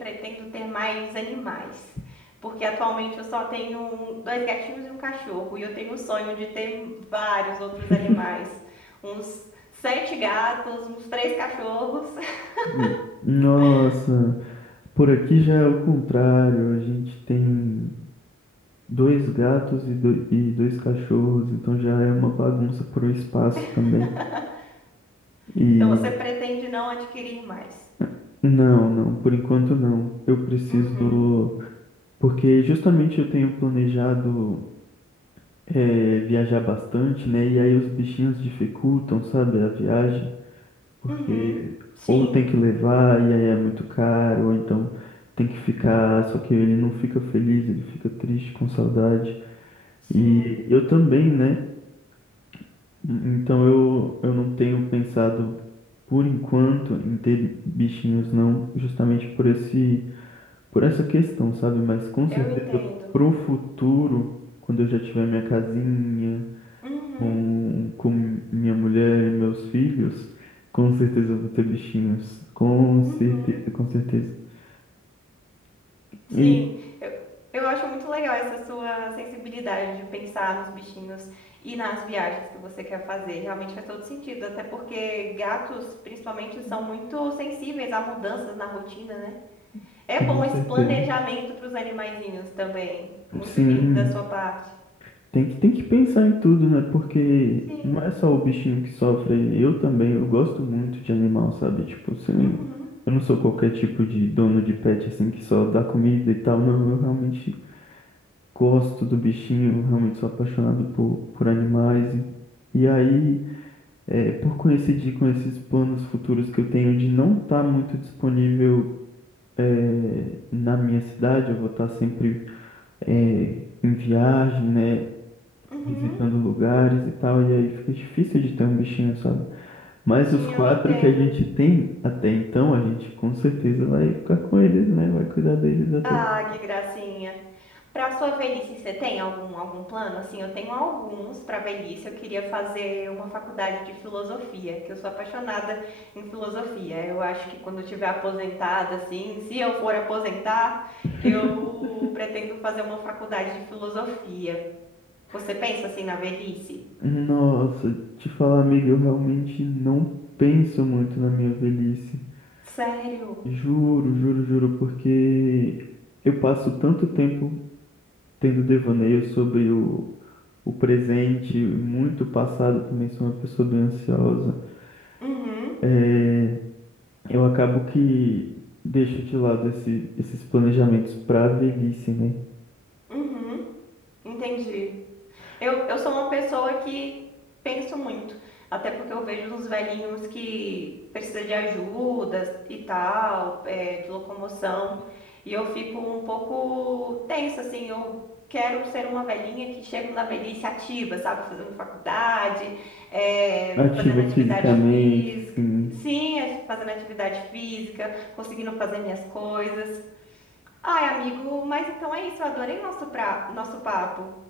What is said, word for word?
pretendo ter mais animais, porque atualmente eu só tenho dois gatinhos e um cachorro, e eu tenho o sonho de ter vários outros animais, uns sete gatos, uns três cachorros. Nossa, por aqui já é o contrário, a gente tem dois gatos e dois, e dois cachorros, então já é uma bagunça pro espaço também. E... Então você pretende não adquirir mais? Não, não, por enquanto não. Eu preciso, uhum. porque justamente eu tenho planejado é, viajar bastante, né? E aí os bichinhos dificultam, sabe, a viagem, porque uhum. ou tem que levar e aí é muito caro, ou então tem que ficar, só que ele não fica feliz, ele fica triste, com saudade. Sim. E eu também, né? Então eu, eu não tenho pensado por enquanto em ter bichinhos não, justamente por esse por essa questão, sabe? Mas com certeza pro futuro, quando eu já tiver minha casinha, uhum. com, com minha mulher e meus filhos, com certeza eu vou ter bichinhos, com uhum. certeza, com certeza. Sim, e... eu, eu acho muito legal essa sua sensibilidade de pensar nos bichinhos e nas viagens que você quer fazer. Realmente faz todo sentido, até porque gatos, principalmente, são muito sensíveis a mudanças na rotina, né? É bom esse planejamento para os animaizinhos também, muito lindo da sua parte. Tem que, tem que pensar em tudo, né? Porque Sim. não é só o bichinho que sofre, eu também, eu gosto muito de animal, sabe? Tipo, assim, uhum. eu não sou qualquer tipo de dono de pet, assim, que só dá comida e tal, não, eu realmente... gosto do bichinho, realmente sou apaixonado por, por animais. E aí, é, por coincidir com esses planos futuros que eu tenho de não estar muito disponível é, na minha cidade, eu vou estar sempre é, em viagem, né, uhum. visitando lugares e tal, e aí fica difícil de ter um bichinho, sabe? Mas os quatro que a gente tem até então, a gente com certeza vai ficar com eles, né, vai cuidar deles até. Ah, que gracinha! Para a sua velhice, você tem algum, algum plano? Assim, eu tenho alguns para a velhice. Eu queria fazer uma faculdade de filosofia, que eu sou apaixonada em filosofia. Eu acho que quando eu estiver aposentada, assim, se eu for aposentar, eu pretendo fazer uma faculdade de filosofia. Você pensa assim na velhice? Nossa, te falar, amiga, eu realmente não penso muito na minha velhice. Sério? Juro, juro, juro, porque eu passo tanto tempo tendo devaneio sobre o, o presente, muito passado, também sou uma pessoa bem ansiosa. Uhum. É, eu acabo que deixo de lado esse, esses planejamentos para a velhice, né? Uhum. Entendi. Eu, eu sou uma pessoa que penso muito, até porque eu vejo uns velhinhos que precisam de ajuda e tal, é, de locomoção. E eu fico um pouco tensa, assim, eu quero ser uma velhinha que chega na velhice ativa, sabe? Fazendo faculdade, é, fazendo atividade física. Sim. sim, fazendo atividade física, conseguindo fazer minhas coisas. Ai, amigo, mas então é isso, eu adorei nosso, pra, nosso papo.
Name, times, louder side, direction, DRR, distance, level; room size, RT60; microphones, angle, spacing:
voice 1, 0.0-12.9 13.6-13.9 23.5-24.7 25.8-27.7 30.7-31.3 41.1-41.6 42.0-42.4 50.2-50.5 62.3-63.1 66.8-67.4 73.0-73.6 76.3-76.7 77.0-77.1 77.5-89.3 90.1-94.6 97.7-98.1 102.4-102.9 125.7-126.2 130.3-131.3 136.0-154.6 155.3-156.8 162.6-163.4 175.2-175.8 183.1-183.7 184.2-184.9 185.3-187.2 187.6-190.9 191.1-198.1 198.5-204.6 204.9-205.4 206.0-209.9 210.8-214.3, left 1 dB, 5° left, -4 dB, 3.2 m, -29 dB
voice 2, 7.8-8.2 12.7-12.9 13.2-17.9 18.9-24.1 25.5-26.1 28.0-28.1 28.4-31.7 32.2-34.6 35.7-40.3 41.0-41.7 42.1-49.7 50.1-51.6 53.0-55.6 56.1-60.4 60.7-62.5 63.1-64.3 64.7-66.4 67.2-74.3 76.3-76.6 86.6-86.9 90.2-91.1 93.4-94.1 95.3-102.6 103.1-108.0 108.6-112.3 112.7-113.7 114.1-118.8 119.6-122.8 123.1-125.0 125.9-136.2 151.1-151.5 155.3-155.5 157.0-160.1 160.4-162.0 163.4-165.8 166.2-167.6 168.4-170.0 170.7-175.1 175.8-176.6 177.2-178.4 178.8-182.3 185.4-185.6 203.8-205.9, left 2 dB, 30° left, 3 dB, 0.8 m, -21 dB
15.5 x 9.7 x 3.4 m, 0.94 s
head